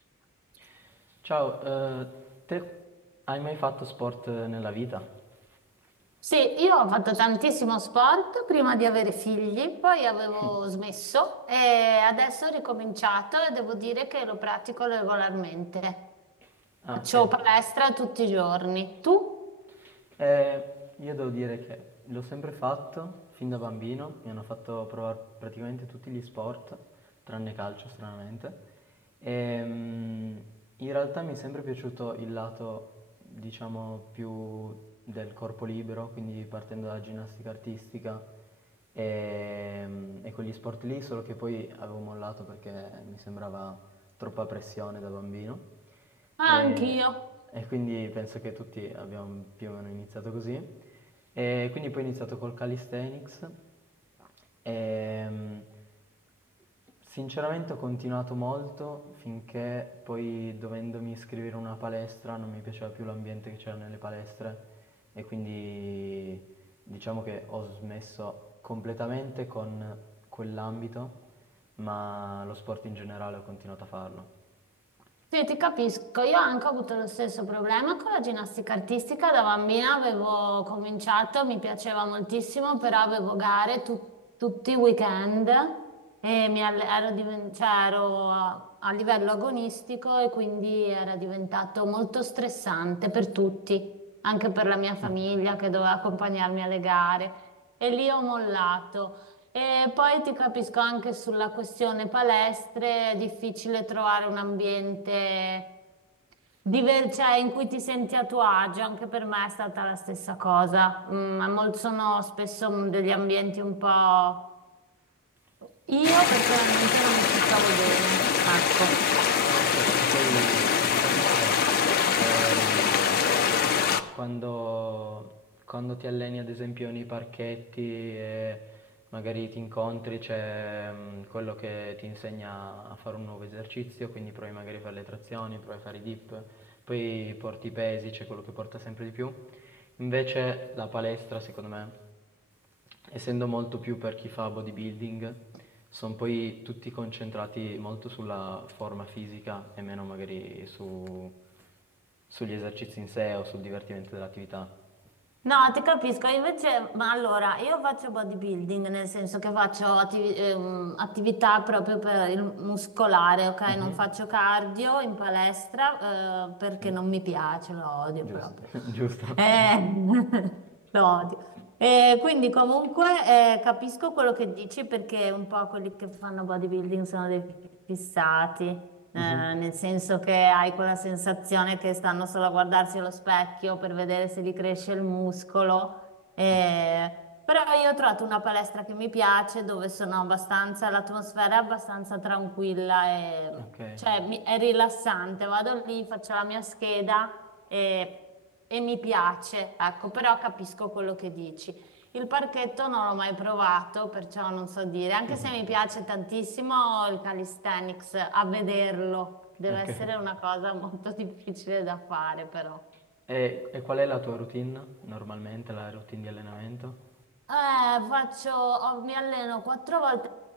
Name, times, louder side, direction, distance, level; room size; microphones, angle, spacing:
voice 1, 0.6-1.0 1.2-2.2 2.5-2.7 3.3-5.1 16.4-16.5 16.8-17.3 19.7-26.8 27.3-28.6 29.2-30.4 30.8-32.9 33.2-34.8 35.1-38.2 38.9-43.8 44.2-45.6 46.5-46.9 47.5-50.7 51.4-53.6 54.6-55.7 57.1-64.6 65.1-66.4 66.9-70.0 70.3-71.1 71.8-74.3 95.0-95.1 119.5-121.8 122.2-123.2 124.1-125.3 125.7-141.9 143.0-145.4 145.9-151.3 152.3-154.7 163.7-164.0 166.8-167.0 168.2-169.7 179.1-179.5 193.6-194.0 205.3-205.5 209.7-210.1 213.3-217.0, right 1 dB, 10° right, 0.5 m, -35 dB
voice 2, 6.2-16.0 16.9-19.3 46.4-47.1 75.3-84.0 84.4-85.7 86.2-93.9 94.2-97.3 97.8-99.1 99.5-105.6 106.7-114.4 115.9-119.0 155.4-168.5 169.4-170.5 170.9-171.4 171.8-177.4 177.9-178.8 179.1-186.0 186.4-187.1 187.5-193.6 194.0-197.3 197.7-198.1 198.7-201.7 202.1-209.3 209.6-212.8 217.5-220.3, right 4 dB, 65° right, 0.5 m, -26 dB
sound 1, 116.0-124.0, left 7 dB, 45° left, 0.4 m, -23 dB
16.5 x 11.0 x 2.8 m
head